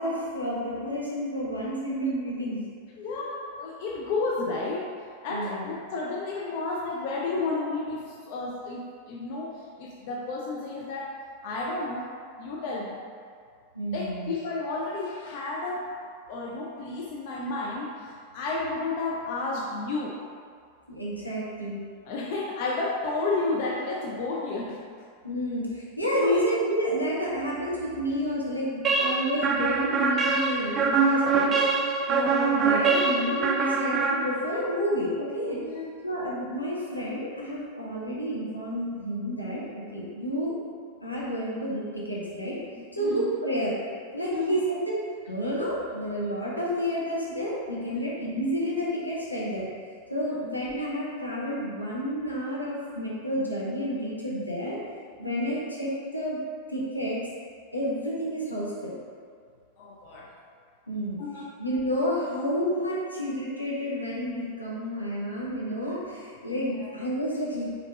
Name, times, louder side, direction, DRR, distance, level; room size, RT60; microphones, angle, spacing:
voice 1, 0.0-2.6 5.3-5.8 13.7-14.3 20.9-21.8 25.2-31.6 32.1-35.6 36.0-39.6 39.9-40.5 41.0-42.6 42.9-43.7 44.1-45.0 45.3-49.7 50.1-54.8 55.2-56.4 56.7-57.2 57.7-58.9 60.9-61.2 61.6-67.8, equal, 85° left, -6 dB, 0.9 m, -30 dB
voice 2, 3.0-4.8 5.2-11.1 11.4-12.1 12.4-13.0 13.9-15.9 16.3-20.2 22.1-24.8 26.2-26.4 32.1-32.3 35.6-35.9 43.0-43.2 44.3-44.6 47.9-48.2 50.2-50.4 55.2-55.6 59.8-60.3 61.2-61.5 66.6-66.9, left 3 dB, 50° left, -3 dB, 0.4 m, -32 dB
sound 1, 28.8-34.7, right 4 dB, 20° right, 0.3 m, -24 dB
4.5 x 3.7 x 2.3 m, 2.2 s
figure-of-eight pair, 90°, 0 cm